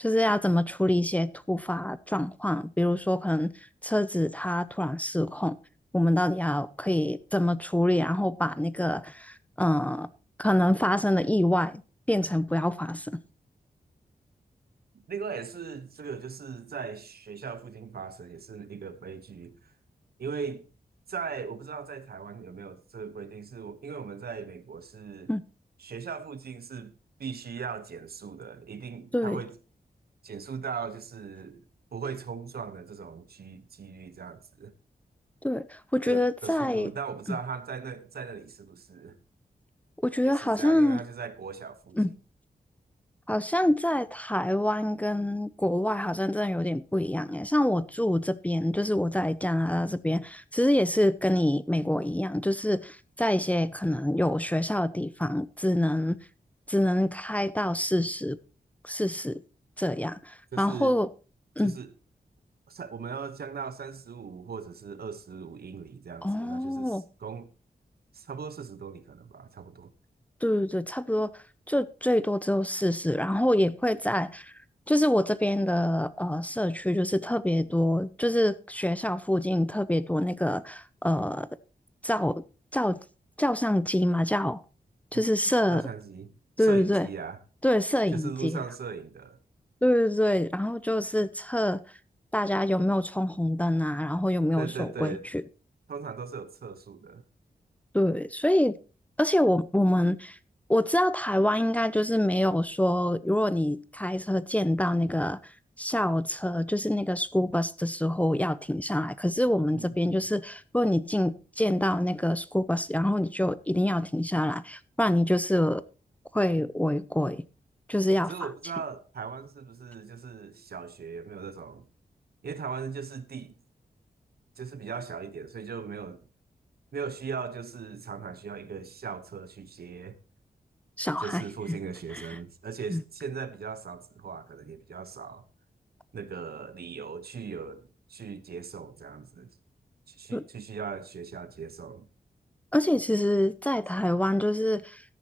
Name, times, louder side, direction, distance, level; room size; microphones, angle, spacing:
voice 1, 0.0-3.5 3.8-5.6 5.9-10.1 10.4-11.8 12.1-13.2 25.3-25.4 29.1-29.4 35.4-36.9 37.3-37.4 40.0-41.0 42.0-42.1 43.3-56.2 56.7-58.4 58.8-59.4 59.8-61.1 61.6-61.7 66.2-67.1 70.4-71.3 71.7-74.5 74.9-81.5 82.0-82.4 82.7-83.0 83.4-84.6 85.1-85.8 86.6-87.1 87.6-88.6 89.8-91.8 92.3-95.2 97.9-98.8 99.2-100.4 100.7-105.5 105.8-115.8 116.3-117.4 117.9-118.5 131.0-131.4 131.7-131.8 132.1-132.2 132.9-133.0 140.3-140.4 142.7-145.0, left 1 dB, 10° left, 0.5 m, -26 dB
voice 2, 15.1-19.7 20.2-20.7 21.1-25.3 25.8-26.9 27.2-29.6 30.2-31.6 31.9-34.7 36.0-39.2 40.2-42.0 60.5-61.0 61.6-61.9 62.7-67.5 68.1-69.9 85.1-85.2 85.7-86.3 86.6-87.4 88.1-89.4 94.6-95.3 95.9-97.2 109.7-110.3 118.3-121.9 122.4-123.6 124.6-126.3 126.9-130.2 131.2-135.4 136.1-139.5 140.1-142.1, right 6 dB, 75° right, 1.1 m, -39 dB
13.5 x 10.5 x 2.9 m
wide cardioid pair, 90°, 16 cm